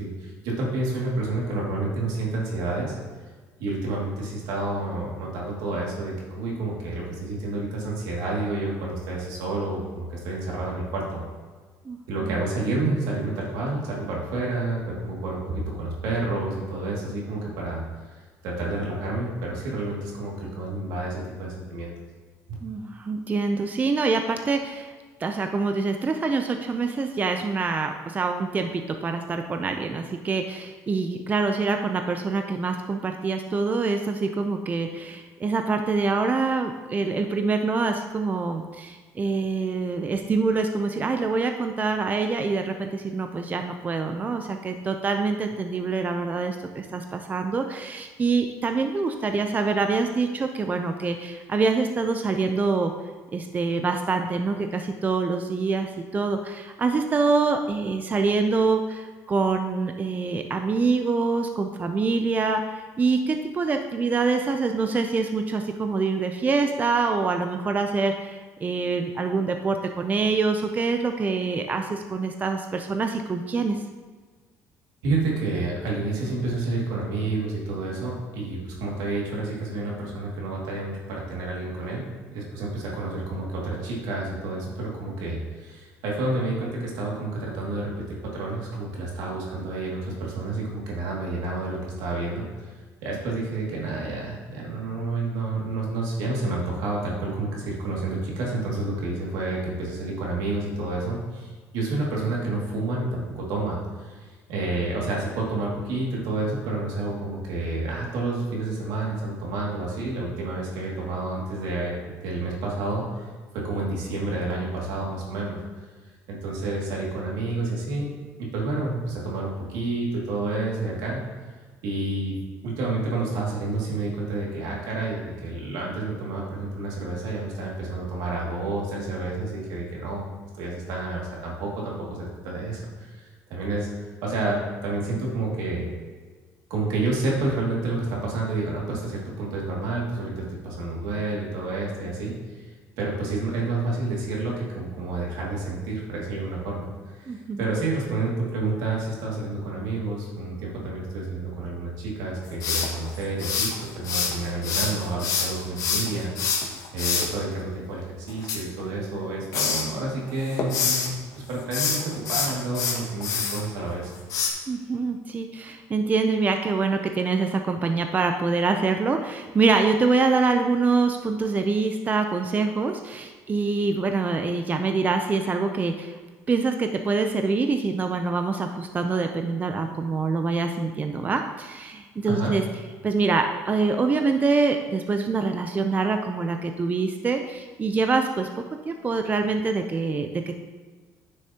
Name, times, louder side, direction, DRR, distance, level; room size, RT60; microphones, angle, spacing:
voice 1, 0.0-2.9 3.6-11.2 12.1-17.8 18.1-21.9 75.0-82.0 82.3-92.8 93.0-115.6 116.3-118.1 118.4-121.2 121.8-122.3 122.6-130.2 130.5-133.9 134.2-135.9 136.7-156.3 156.9-164.1 182.2-182.5, right 2 dB, 90° right, -3 dB, 2.3 m, -29 dB
voice 2, 11.9-12.4 22.6-24.9 25.2-52.9 53.3-73.8 147.3-147.7 164.7-176.1 176.5-182.6 183.0-188.5 188.8-190.6, right 4 dB, 25° right, 5 dB, 0.5 m, -25 dB
sound 1, 152.6-154.3 154.6-157.3 158.3-159.2 159.5-159.9 160.3-161.1 161.6-163.6 164.3-164.5, left 6 dB, 60° left, 1.2 m, -26 dB
9.7 x 6.4 x 2.9 m, 1.4 s
cardioid pair, 120°, 6 cm